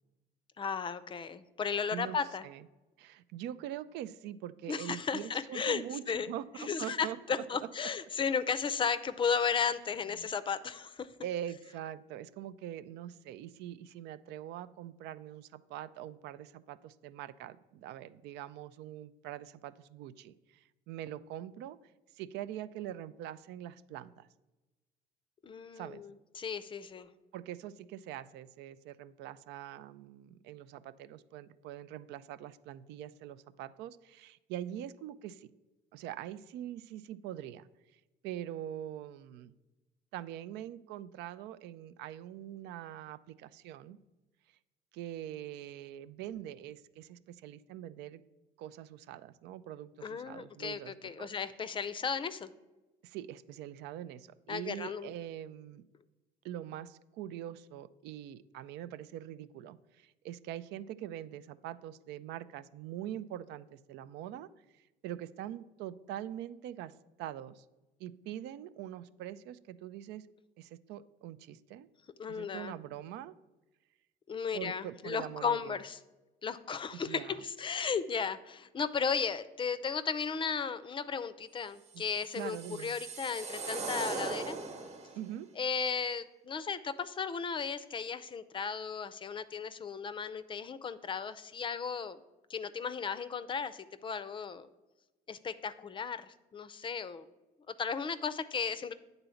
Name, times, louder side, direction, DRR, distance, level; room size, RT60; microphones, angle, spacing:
voice 1, 0.6-2.4 4.7-6.3 6.7-11.1 25.4-27.1 50.0-52.5 54.5-55.1 72.2-72.8 74.3-76.0 76.4-84.6 85.6-92.2 92.5-94.7 95.3-97.3 97.8-98.9, left 6 dB, 30° left, 13 dB, 0.5 m, -35 dB
voice 2, 3.0-7.4 9.6-9.7 10.2-10.3 11.2-21.8 22.2-24.3 25.7-26.0 27.3-35.5 35.9-37.7 38.2-39.5 40.1-44.0 44.9-48.2 48.6-51.3 53.0-55.8 56.4-64.5 65.0-66.9 67.2-67.6 68.0-70.3 70.6-71.9 72.3-73.3 74.5-75.8 76.9-77.4 81.9-82.0 82.3-83.0 85.2-85.5, right 11 dB, 85° right, 15 dB, 0.4 m, -43 dB
sound 1, 82.0-85.2, right 3 dB, 40° right, 1.0 m, -39 dB
8.9 x 3.9 x 7.0 m, 1.1 s
cardioid pair, 110°, 17 cm